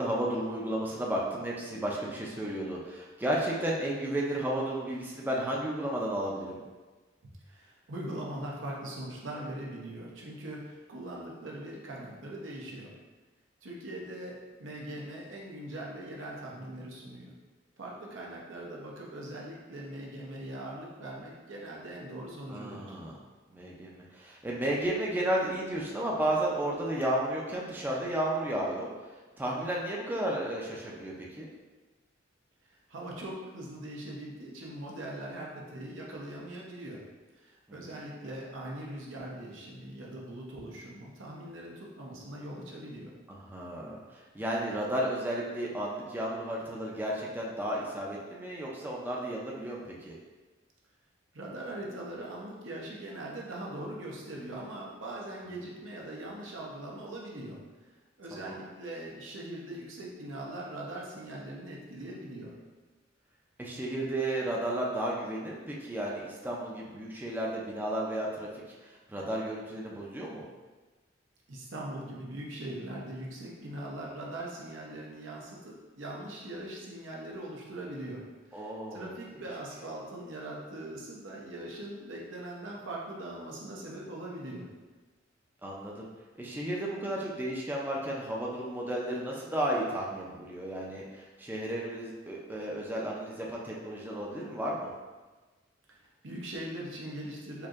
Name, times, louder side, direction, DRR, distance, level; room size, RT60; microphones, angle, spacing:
voice 1, 0.0-6.6 22.5-23.2 23.5-28.9 29.4-31.5 37.9-38.1 43.3-50.2 58.4-58.5 63.6-68.6 69.1-70.5 78.5-79.1 85.6-86.1 86.4-94.9, right 1 dB, 10° right, -4 dB, 0.4 m, -33 dB
voice 2, 7.5-12.9 13.6-17.3 17.8-23.0 32.9-37.0 37.4-43.1 51.3-57.6 58.2-62.5 71.5-78.2 78.5-84.6 95.9-97.7, right 1 dB, 85° right, -3 dB, 0.8 m, -41 dB
4.4 x 2.6 x 2.4 m, 1.3 s
head